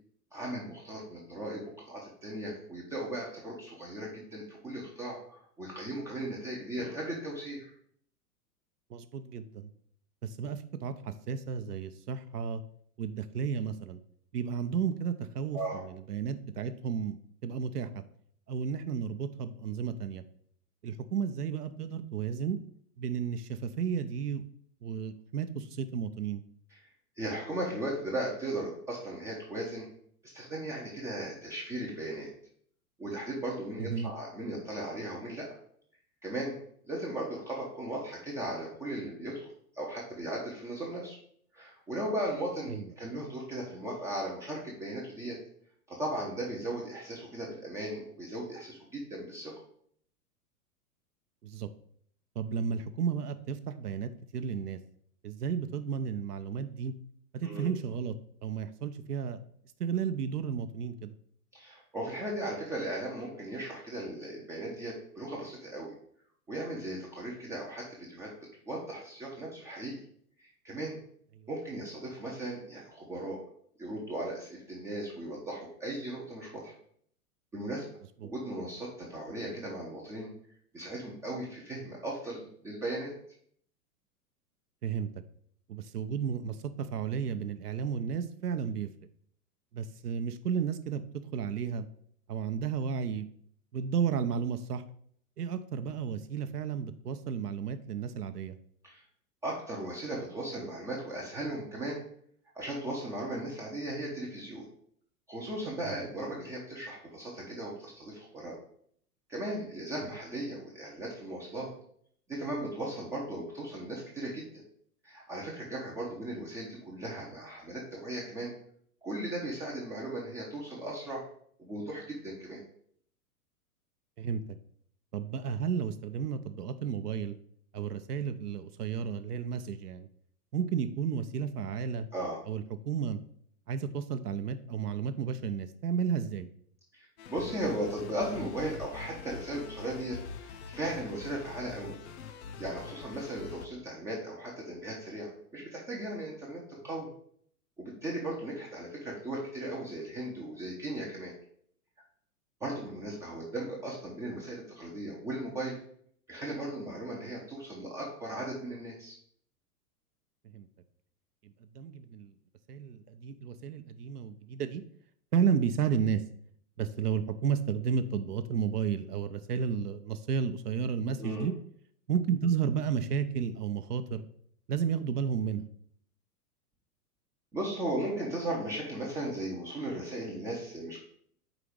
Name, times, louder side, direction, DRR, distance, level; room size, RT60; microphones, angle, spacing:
voice 1, 0.3-7.7 15.5-15.8 26.7-26.8 27.2-29.9 30.2-32.3 33.0-35.5 36.2-36.5 36.8-39.5 39.7-41.2 41.5-45.4 45.9-49.5 57.4-57.7 61.5-65.9 66.5-68.3 68.6-70.0 70.4-71.0 71.5-73.4 73.8-76.7 77.5-77.8 78.2-80.3 80.7-83.1 98.8-99.0 99.4-102.0 102.5-104.6 105.3-108.6 109.3-111.7 112.3-114.6 115.0-118.5 119.0-121.2 121.6-122.6 132.1-132.4 136.9-142.0 142.6-147.1 147.8-151.3 152.6-155.8 156.3-159.1 171.2-171.5 177.5-181.0, right 1 dB, 5° right, -4 dB, 0.4 m, -37 dB
voice 2, 8.9-9.7 10.2-12.6 13.0-14.0 14.3-18.0 18.5-20.2 20.8-22.6 23.0-24.4 24.8-26.4 33.8-34.1 42.7-43.1 51.4-51.7 52.4-54.8 55.2-56.9 57.3-59.4 59.8-61.1 71.4-71.5 78.2-78.3 84.8-85.1 85.7-88.9 89.7-91.0 91.3-91.9 92.3-93.3 93.7-94.8 95.4-98.6 105.8-106.0 124.2-124.4 125.1-127.4 127.7-130.1 130.5-132.1 132.5-133.2 133.7-136.5 160.5-160.7 161.7-162.3 162.7-164.8 165.3-166.2 166.8-171.5 172.1-174.2 174.7-175.7, right 7 dB, 80° right, 11 dB, 0.6 m, -32 dB
sound 1, 137.2-143.7, left 6 dB, 45° left, 0.6 m, -44 dB
5.0 x 3.7 x 5.0 m, 0.63 s
figure-of-eight pair, 100°, 46 cm